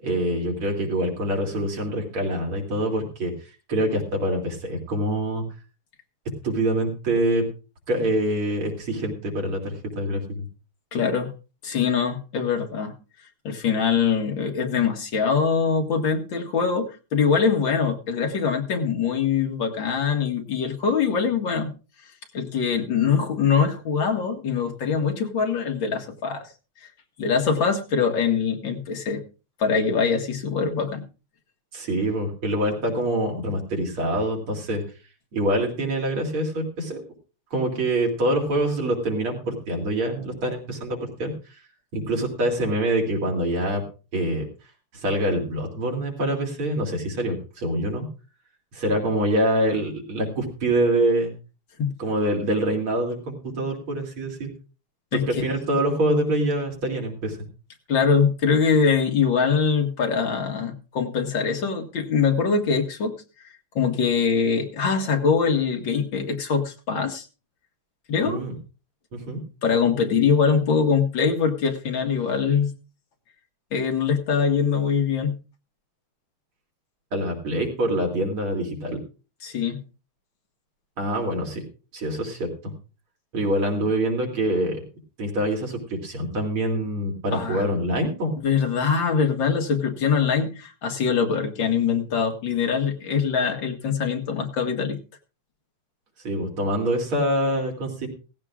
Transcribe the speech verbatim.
Eh, yo creo que igual con la resolución rescalada y todo, porque creo que hasta para P C es como estúpidamente ca- eh, exigente para la tarjeta gráfica. Claro, sí, no, es verdad. Al final eh, es demasiado potente el juego, pero igual es bueno. eh, Gráficamente es muy bacán y, y el juego igual es bueno. El que no, he ju- no he jugado y me gustaría mucho jugarlo, el de Last of Us. De Last of Us, pero en, en P C, para que vaya así súper bacán. Sí, porque el lugar está como remasterizado, entonces igual tiene la gracia de eso del P C. Como que todos los juegos los terminan porteando ya, lo están empezando a portear. Incluso está ese meme de que cuando ya eh, salga el Bloodborne para P C, no sé si salió, según yo no, será como ya el- la cúspide de, como del, del reinado del computador, por así decir. Es Porque al que final todos los juegos de Play ya estarían en P C. claro, creo que igual para compensar eso, que- me acuerdo que Xbox como que ah, sacó el Game, eh, Xbox Pass, creo, Mm, ujú. para competir igual un poco con Play, porque al final igual eh, no le estaba yendo muy bien. A la Play por la tienda digital. Sí, Ah, bueno, sí, sí, eso es cierto. Pero igual anduve viendo que necesitaba esa suscripción también para jugar ah, online, po. verdad, verdad, la suscripción online ha sido lo peor que han inventado. Literal, es la, el pensamiento más capitalista. Sí, pues tomando esa consi-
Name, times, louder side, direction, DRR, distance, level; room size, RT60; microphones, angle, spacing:
voice 1, 0.0-3.3 3.7-5.4 6.4-7.4 7.9-10.5 31.7-34.8 35.3-37.0 37.5-41.3 41.9-43.8 44.1-44.5 44.9-48.1 48.7-51.3 52.0-54.5 55.3-57.4 68.2-68.5 69.1-69.4 77.1-79.0 81.0-81.6 81.9-82.7 83.3-84.8 85.2-88.4 96.2-98.1, right 1 dB, 75° right, 1 dB, 3.8 m, -25 dB
voice 2, 10.9-11.3 11.6-13.0 13.4-21.7 22.3-26.5 27.2-29.2 29.6-31.0 51.8-51.9 55.1-55.3 57.9-63.5 63.8-67.3 68.1-68.4 69.6-72.7 73.7-75.4 79.4-79.8 87.3-87.7 88.4-95.0, left 6 dB, 60° left, 3 dB, 2.4 m, -23 dB
17.0 x 15.5 x 2.4 m, 0.34 s
omnidirectional pair, 2.4 m